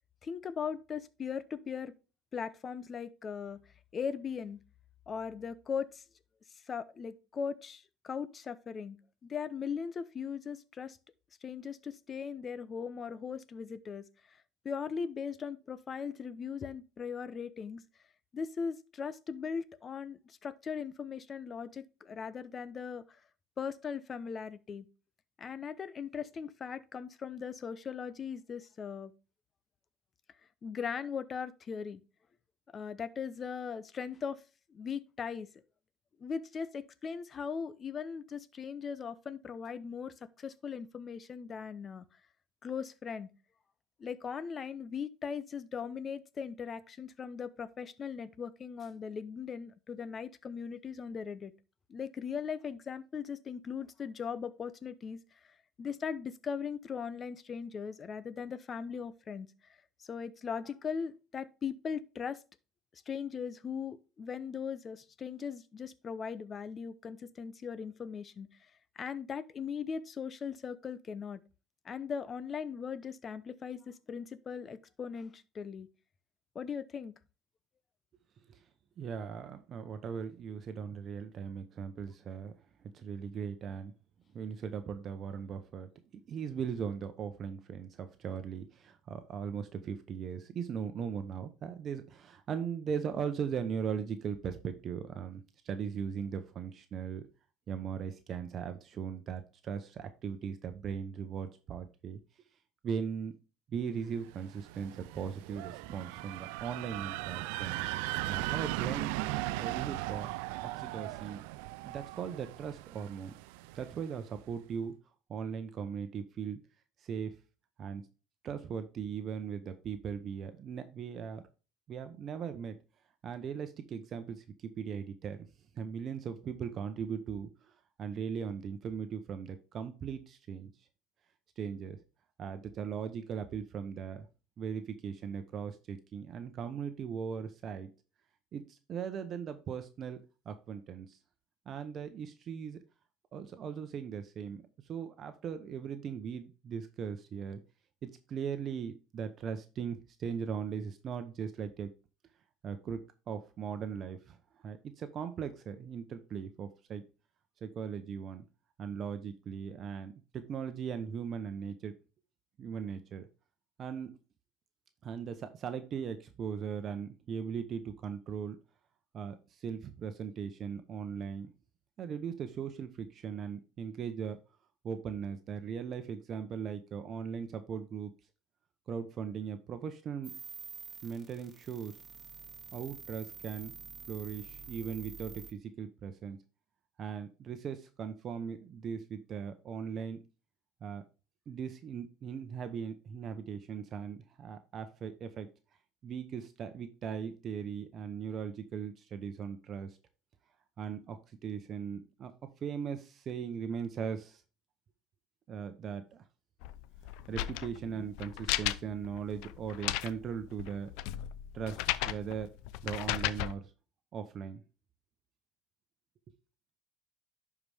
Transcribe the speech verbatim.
Think about this peer-to-peer platforms like uh, Airbnb or the coach su- like coach couch suffering. There are millions of users trust strangers to stay in their home or host visitors purely based on profiles, reviews, and prior ratings. This is trust built on structured information and logic rather than the personal familiarity. Another interesting fact comes from the sociology is this uh, grand water theory, uh, that is a strength of weak ties, which just explains how even the strangers often provide more successful information than uh, close friend. Like online, weak ties just dominates the interactions from the professional networking on the LinkedIn to the niche communities on the Reddit. Like real life example just includes the job opportunities they start discovering through online strangers rather than the family or friends. So it's logical that people trust strangers who, when those uh, strangers just provide value, consistency, or information, and that immediate social circle cannot. And the online world just amplifies this principle exponentially. What do you think? Yeah, uh, whatever you said on the real time examples, uh, it's really great. And when you said about the Warren Buffett, he- he's built on the offline friends of Charlie, uh, almost fifty years. He's no no more now. Uh, there's and there's also the neurological perspective. Um, studies using the functional M R I scans have shown that stress activities the brain rewards pathway when we receive consistent and positive response from the online interaction, uh, our brain uh, releases the oxytocin. That's called the trust hormone. That's why the supportive online community feel safe and trustworthy even with the people we are ne- we are we have never met. And realistic examples, Wikipedia editor, and millions of people contribute to and rely on the informative from the complete strange strangers. Uh, that's a logical appeal from the verification, the cross-checking, and community oversight. It's rather than the personal acquaintance, and the history is also also saying the same. So after everything we discussed here, it's clearly that trusting stranger online is not just like a, a crook of modern life. Uh, it's a complex uh, interplay of psych- psychology one and logically and technology and human and nature human nature and and the se- selective exposure and ability to control uh, self presentation online uh, reduce the social friction and encourage the openness. The real life example like uh, online support groups, crowdfunding, a professional mentoring shows how trust can flourish even without a physical presence. And research confirm this with the online uh, disinhabitation inhabitations and uh, affect, effects, weak, sta- weak tie theory and neurological studies on trust and oxytocin. A, a famous saying remains as uh, that reputation and consistency and knowledge are central to the trust, whether the online or offline.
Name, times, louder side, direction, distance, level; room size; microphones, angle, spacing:
voice 1, 0.2-1.9 2.3-4.6 5.1-6.0 6.5-11.0 11.4-17.8 18.3-23.2 23.6-24.9 25.4-29.1 30.6-32.0 32.7-34.4 34.7-35.5 36.2-42.0 42.6-43.3 44.0-51.5 51.9-55.4 55.8-59.5 60.0-62.4 62.9-68.7 69.0-71.4 71.8-75.9 76.5-77.1, left 6 dB, 35° left, 0.8 m, -39 dB
voice 2, 79.0-82.5 82.8-83.9 84.3-85.9 86.3-97.3 97.7-102.2 102.8-103.3 103.7-107.9 108.3-109.2 109.6-110.3 110.6-111.4 111.8-113.4 113.7-115.0 115.3-116.6 117.0-117.3 117.8-118.0 118.4-121.4 121.9-122.8 123.2-125.4 125.7-130.7 131.6-132.0 132.4-134.3 134.6-137.9 138.5-140.2 140.5-141.2 141.7-142.8 143.3-147.6 148.0-151.9 152.6-157.0 157.6-158.4 158.8-161.9 162.6-163.3 163.8-164.2 165.0-168.6 169.1-171.5 172.0-174.4 174.8-178.1 178.9-180.4 181.0-182.0 182.7-183.8 184.1-186.4 187.0-190.2 190.8-191.0 191.5-195.5 196.0-200.0 200.8-202.3 202.6-204.4 205.5-206.2 207.3-210.9 211.5-212.5 212.8-213.7 214.1-214.6, right 7 dB, 45° right, 0.9 m, -39 dB
sound 1, 104.3-114.1, right 19 dB, 85° right, 0.3 m, -38 dB
sound 2, 180.2-185.5, right 5 dB, 15° right, 2.2 m, -48 dB
sound 3, 206.6-213.5, left 15 dB, 80° left, 0.5 m, -36 dB
11.0 x 4.8 x 3.5 m
supercardioid pair, 100°, 0 cm